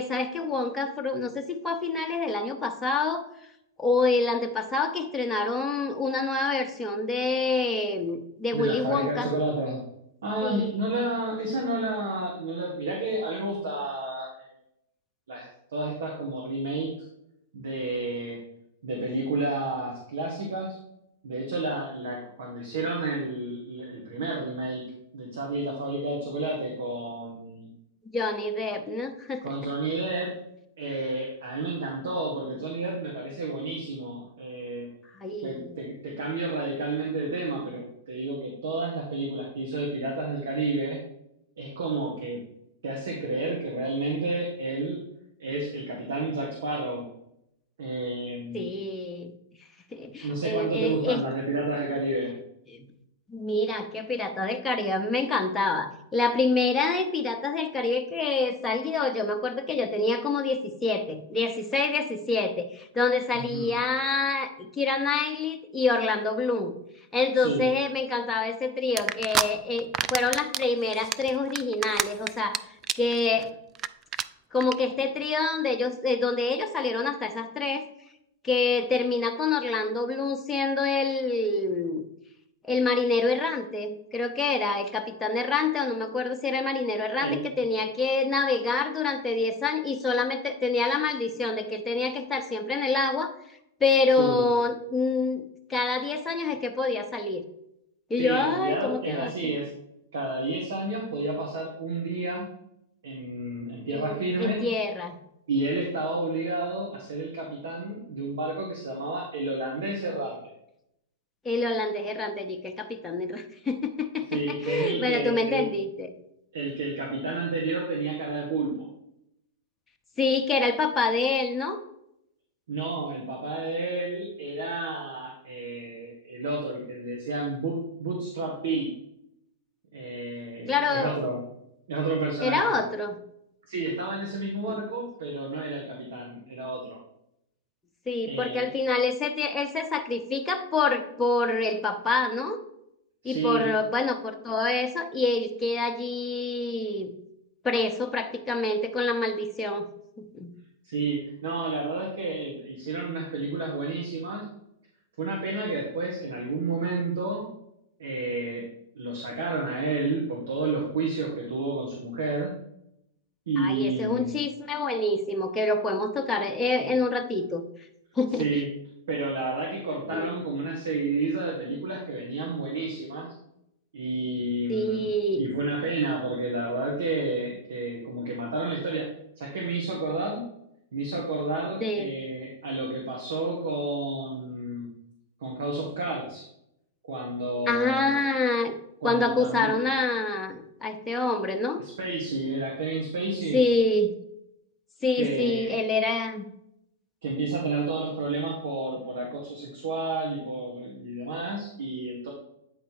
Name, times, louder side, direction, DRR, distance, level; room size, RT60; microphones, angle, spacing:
voice 1, 0.0-3.2 3.8-9.3 10.4-10.7 28.1-29.4 35.1-35.7 48.5-49.3 49.9-51.2 52.7-52.8 53.3-66.7 67.1-72.7 72.9-73.5 74.5-77.8 78.4-82.0 82.6-93.3 93.8-95.4 95.7-97.4 98.1-99.6 103.9-105.2 111.4-116.1 120.2-121.8 130.7-131.2 132.4-133.2 134.7-134.8 138.1-142.6 143.2-147.1 147.6-149.9 150.2-150.5 163.6-167.6 168.2-168.5 170.1-170.3 174.7-175.4 181.8-182.1 187.7-188.8 189.0-191.8 193.5-194.1 195.0-196.5, left 3 dB, 15° left, 3 dB, 0.9 m, -27 dB
voice 2, 8.5-9.8 10.2-14.5 15.3-17.1 17.5-18.4 18.8-20.8 21.2-27.7 29.4-30.4 30.8-34.9 35.4-41.0 41.6-42.4 42.8-45.0 45.4-47.1 47.8-48.7 50.2-52.4 63.3-63.7 67.3-67.7 87.2-87.4 94.2-94.4 98.2-99.7 100.1-102.5 103.0-104.6 105.5-110.4 114.3-115.7 116.5-118.9 122.7-128.9 129.9-131.4 131.9-132.8 133.7-137.0 138.2-138.7 143.2-143.7 150.8-154.5 155.2-157.5 158.0-158.7 158.9-162.6 163.5-164.4 168.3-168.7 169.1-173.3 173.9-175.1 175.4-179.1 179.4-180.4 180.9-184.9 185.4-186.5 187.0-188.2 189.0-189.7 191.8-193.6 195.1-195.8 197.2-202.3, right 2 dB, 70° right, 0 dB, 1.6 m, -30 dB
sound 1, 69.0-69.4 69.8-70.6 70.9-72.6 72.8-73.1 73.4-73.5 73.7-73.9 74.1-74.2 74.6-74.7, right 10 dB, 30° right, 0.3 m, -26 dB
8.9 x 4.1 x 4.6 m, 0.78 s
hypercardioid pair, 105°, 0 cm